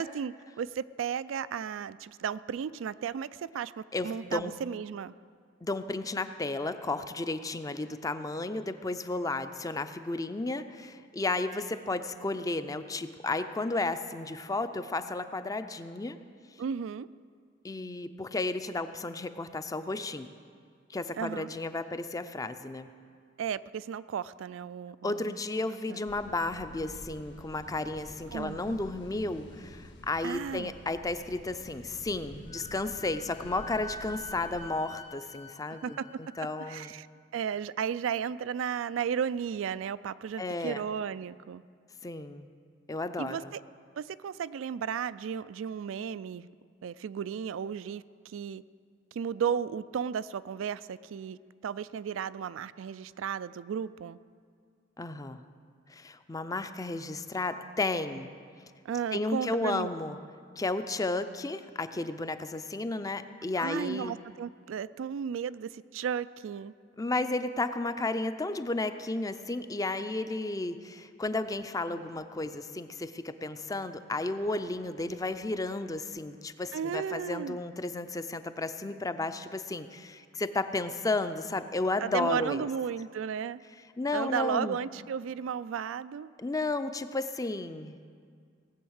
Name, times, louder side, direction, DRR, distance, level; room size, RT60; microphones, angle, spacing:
voice 1, 0.0-5.1 16.6-17.1 21.2-21.5 23.4-25.4 25.9-26.0 28.3-28.8 30.2-30.7 35.8-36.0 36.6-37.1 37.3-41.6 43.2-43.6 44.0-46.5 46.8-48.6 49.1-51.4 51.6-54.2 58.8-59.9 63.6-66.7 76.7-77.6 82.0-83.6 84.1-86.3, right 7 dB, 90° right, 16 dB, 0.3 m, -34 dB
voice 2, 3.9-4.5 5.6-16.2 17.6-20.3 20.9-22.9 25.0-36.9 40.4-40.8 42.0-42.5 42.9-43.5 55.0-55.4 55.9-58.3 59.1-60.2 60.6-64.1 67.0-82.7 84.0-84.8 86.4-88.0, left 2 dB, 20° left, 10 dB, 0.5 m, -33 dB
sound 1, 26.1-34.7, equal, 65° left, 1.5 m, -49 dB
Wind instrument woodwind instrument, 32.5-36.9, left 2 dB, 40° left, 1.1 m, -46 dB
18.0 x 7.7 x 6.4 m, 2.1 s
head